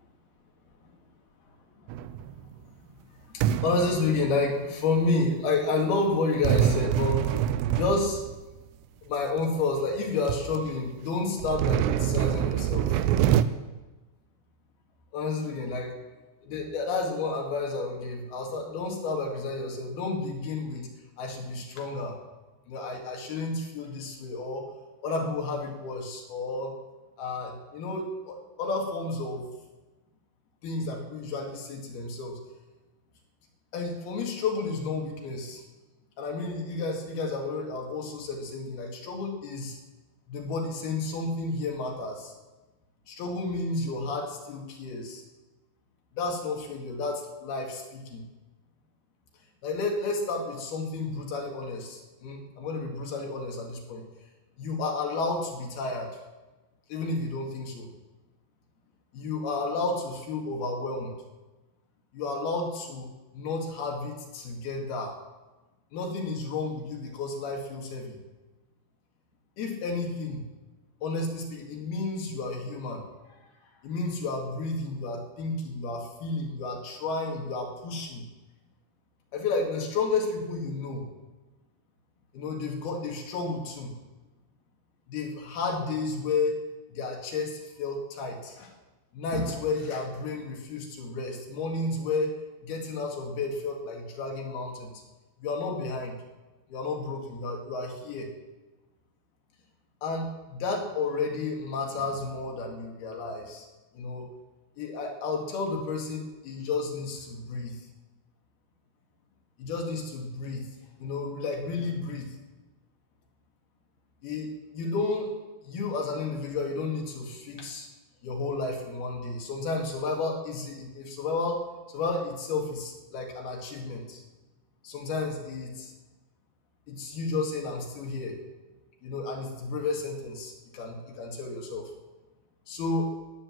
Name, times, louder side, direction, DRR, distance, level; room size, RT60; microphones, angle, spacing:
sound 1, 1.9-2.5 3.4-4.7 6.4-8.6 9.4-9.5 10.0-10.1 10.3-10.6 11.4-13.4, right 10 dB, 85° right, 2.7 m, -26 dB
voice 1, 3.3-7.3 7.7-8.2 9.0-13.0 15.1-15.9 16.4-20.9 21.2-22.2 22.7-24.7 25.0-26.7 27.2-29.5 30.6-32.4 33.7-35.6 36.2-39.8 40.3-42.3 43.1-45.2 46.1-48.2 49.6-54.0 54.6-56.2 56.9-57.9 59.1-61.1 62.1-63.1 63.3-65.2 65.9-68.2 69.6-70.4 71.0-73.0 73.8-78.3 79.3-81.1 82.3-83.9 85.1-86.6 86.9-88.7 89.1-92.4 92.6-95.0 95.4-96.2 96.7-98.3 100.0-103.7 103.9-104.3 104.8-107.8 109.6-110.7 111.0-112.3 114.2-115.3 115.6-117.9 118.2-121.7 121.9-124.2 124.8-125.9 126.9-128.4 129.0-131.9 132.7-133.1, left 3 dB, 65° left, 1 dB, 4.0 m, -31 dB
17.0 x 9.5 x 7.6 m, 1.1 s
omnidirectional pair, 4.9 m